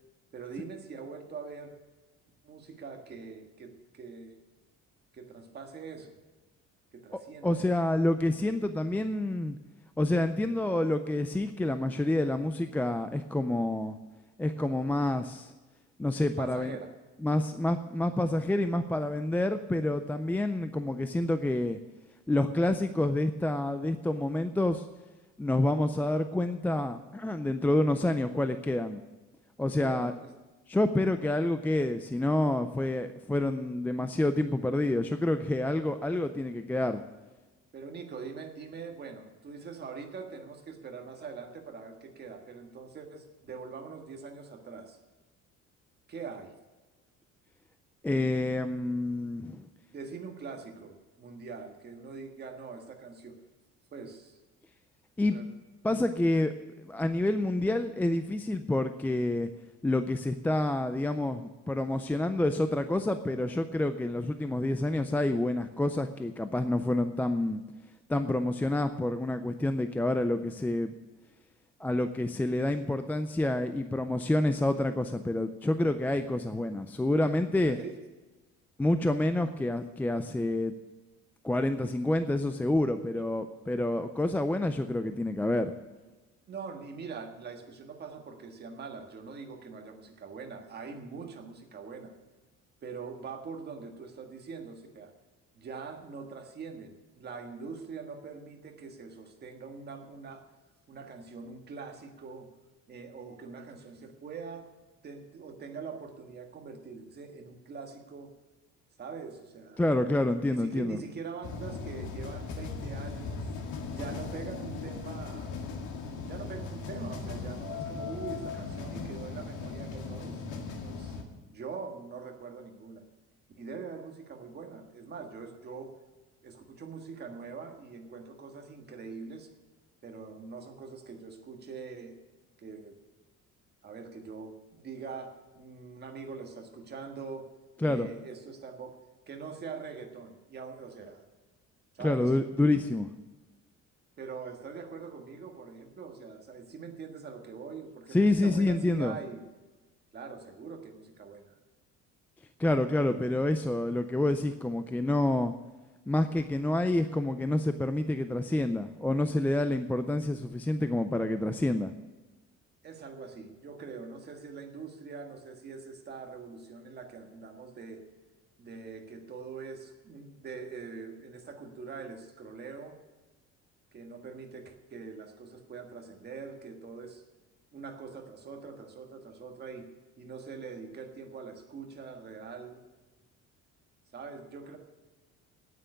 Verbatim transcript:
Pero dime si ha vuelto a ver música que, que, que, que traspase eso, que trascienda. O, o sea, lo que siento también, o sea, entiendo lo que decís, que la mayoría de la música es como, es como más, no sé, para ver, más, más, más pasajera y más para vender, pero también como que siento que los clásicos de, esta, de estos momentos nos vamos a dar cuenta dentro de unos años cuáles quedan. O sea, yo espero que algo quede, si no fue, fueron demasiado tiempo perdido. Yo creo que algo, algo tiene que quedar. Pero Nico, dime, dime, bueno, tú dices ahorita tenemos que esperar más adelante para ver qué queda, pero entonces devolvámonos diez años atrás. ¿Qué hay? Eh, Decime un clásico mundial, que uno diga, no, esta canción, pues... Y pasa que a nivel mundial es difícil porque lo que se está, digamos, promocionando es otra cosa, pero yo creo que en los últimos diez años hay buenas cosas que capaz no fueron tan, tan promocionadas por una cuestión de que ahora lo que se, a lo que se le da importancia y promoción es a otra cosa, pero yo creo que hay cosas buenas. Seguramente mucho menos que, que hace cuarenta, cincuenta, eso seguro, pero, pero cosas buenas yo creo que tiene que haber. No, ni mira, la discusión no pasa porque sean malas. Yo no digo que no haya música buena, hay mucha música buena, pero va por donde tú estás diciendo, o sea, ya no trascienden. La industria no permite que se sostenga una, una, una canción, un clásico, eh, o que una canción se pueda te, o tenga la oportunidad de convertirse en un clásico, ¿sabes? O sea, claro, claro, entiendo, ni, entiendo. Ni siquiera bandas que llevan veinte años ya no pegan un tema, ya no pegan un tema, o sea, ya no es como, uy, esta canción que quedó en la memoria de todos. Pues, yo no recuerdo ninguna. Y debe haber música muy buena. Es más, yo, yo escucho música nueva y encuentro cosas increíbles, pero no son cosas que yo escuche, que, a ver, que yo diga, un amigo lo está escuchando, claro. Eh, esto está que no sea reggaetón, y aún no sea. ¿Sabes? Claro, du durísimo. Pero ¿estás de acuerdo conmigo, por ejemplo? O sea, ¿sabes? ¿Sí me entiendes a lo que voy? Porque sí, sí, sí, entiendo. Hay, claro, seguro que hay música buena. Claro, claro, pero eso, lo que vos decís, como que no, más que que no hay, es como que no se permite que trascienda, o no se le da la importancia suficiente como para que trascienda. Es algo así, yo creo. No sé si es la industria, no sé si es esta revolución en la que andamos de, de que todo es, de, de, en esta cultura del escroleo, que no permite que, que las cosas puedan trascender, que todo es una cosa tras otra, tras otra, tras otra, y, y no se le dedica el tiempo a la escucha real, ¿sabes? Yo creo,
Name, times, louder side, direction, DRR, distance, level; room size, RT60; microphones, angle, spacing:
voice 1, 0.3-1.8 2.4-4.4 5.1-6.2 6.9-7.7 16.4-16.9 29.8-30.3 37.7-45.0 46.1-46.5 49.9-53.4 53.9-54.4 55.2-55.5 77.5-78.1 86.5-92.1 92.8-95.1 95.5-100.5 100.9-102.5 102.9-104.7 105.0-108.3 109.0-109.8 110.5-113.6 113.9-115.6 116.3-120.4 120.8-121.2 121.5-123.0 123.6-125.9 126.4-129.5 130.0-132.2 132.6-133.0 133.8-137.5 137.8-139.0 139.3-141.2 141.9-142.3 144.2-149.5 150.1-151.5 162.8-168.0 168.6-173.0 173.9-177.2 177.7-179.9 180.2-182.8 184.1-184.8, right 5 dB, 35° right, 3 dB, 1.6 m, -43 dB
voice 2, 7.4-9.6 10.0-14.0 14.4-15.5 16.0-16.8 17.2-21.8 22.3-24.8 25.4-29.0 29.6-30.1 30.7-37.0 48.0-49.6 55.2-55.4 55.8-59.5 59.8-67.6 68.1-70.9 71.8-77.8 78.8-80.7 81.4-85.7 109.8-111.0 137.8-138.1 142.0-143.1 148.1-149.2 152.6-155.5 156.1-161.9, left 1 dB, 5° left, 9 dB, 0.3 m, -28 dB
sound 1, 111.4-121.2, left 4 dB, 85° left, 1.9 m, -38 dB
9.2 x 9.0 x 9.8 m, 1.2 s
cardioid pair, 160°, 30 cm